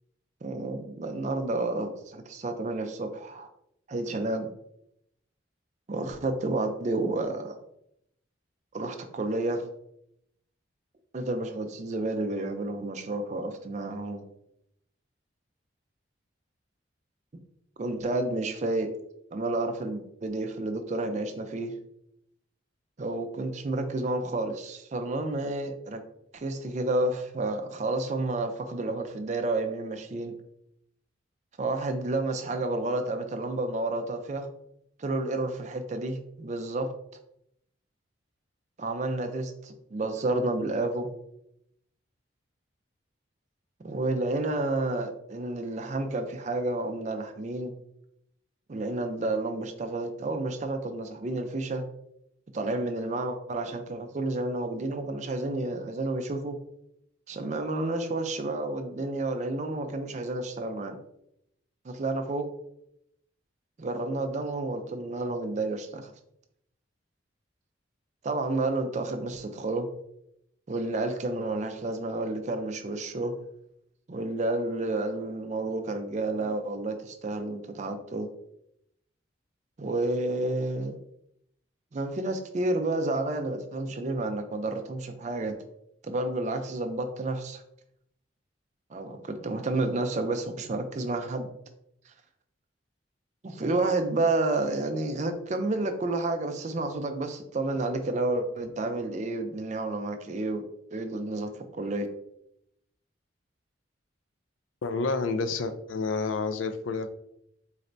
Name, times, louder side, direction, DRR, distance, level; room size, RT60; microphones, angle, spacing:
voice 1, 0.4-3.5 3.9-4.5 5.9-7.6 8.7-9.7 11.1-14.2 17.8-18.9 19.3-21.7 23.0-26.0 26.3-30.3 31.6-34.5 35.0-36.9 38.8-41.1 43.8-47.7 48.7-51.8 52.5-56.6 57.3-61.0 61.8-62.5 63.8-66.1 68.2-69.9 70.7-73.3 74.1-78.3 79.8-81.0 81.9-85.5 86.0-87.6 88.9-91.5 92.1-92.2 93.4-101.5 101.8-102.1, right 2 dB, 35° right, 6 dB, 0.4 m, -30 dB
voice 2, 104.8-107.1, left 4 dB, 80° left, 10 dB, 0.4 m, -29 dB
4.0 x 3.2 x 2.6 m, 0.77 s
head